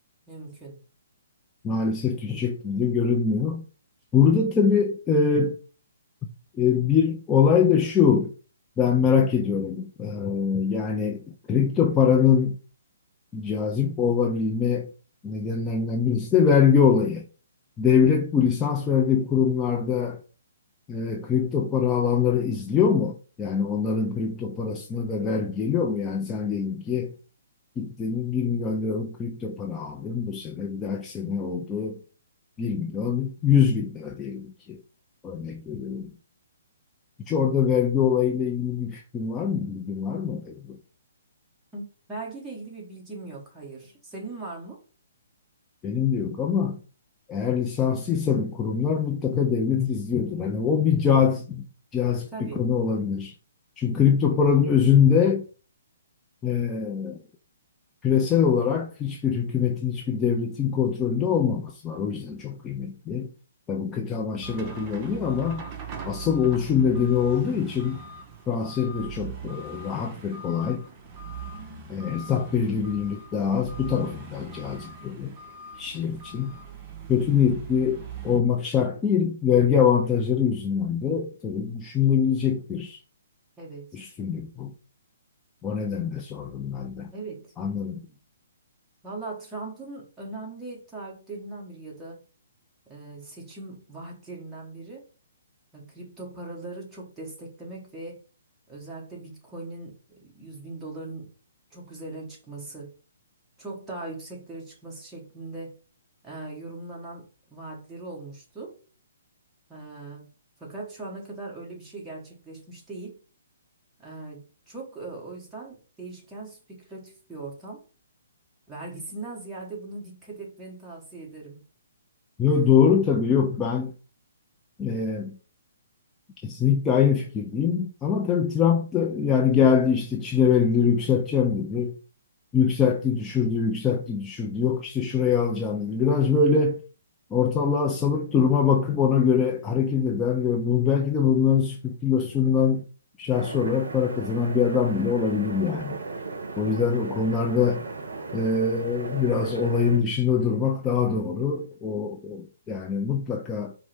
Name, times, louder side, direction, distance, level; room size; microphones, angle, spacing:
voice 1, 0.3-0.8 41.7-44.8 52.3-52.6 83.6-84.0 87.1-87.5 87.8-88.2 89.0-92.2 92.9-95.1 95.7-98.2 98.7-101.3 101.7-102.9 103.6-105.8 106.2-108.7 109.7-110.3 110.6-113.2 114.0-117.8 118.7-121.6 122.5-122.8, right 3 dB, 10° right, 1.4 m, -40 dB
voice 2, 1.6-3.6 4.1-5.6 6.6-8.3 8.8-12.6 13.3-14.9 15.2-17.3 17.8-20.2 20.9-27.1 27.8-32.0 32.6-34.8 35.2-36.1 37.3-40.8 45.8-46.8 47.3-51.6 51.9-53.3 53.8-55.4 56.4-57.2 58.0-63.3 63.7-65.6 66.0-68.0 68.5-70.8 71.9-75.3 75.8-76.6 77.1-78.0 78.2-83.0 83.9-84.7 85.6-87.1 87.6-88.0 122.4-123.9 124.8-125.4 126.4-131.9 132.5-136.8 137.3-142.9 143.2-146.0 146.6-147.8 148.3-153.7, left 7 dB, 15° left, 0.4 m, -23 dB
sound 1, 64.4-78.4, right 4 dB, 30° right, 0.7 m, -41 dB
sound 2, 143.3-150.0, right 3 dB, 70° right, 0.7 m, -36 dB
5.1 x 2.1 x 3.5 m
figure-of-eight pair, 135°, 0 cm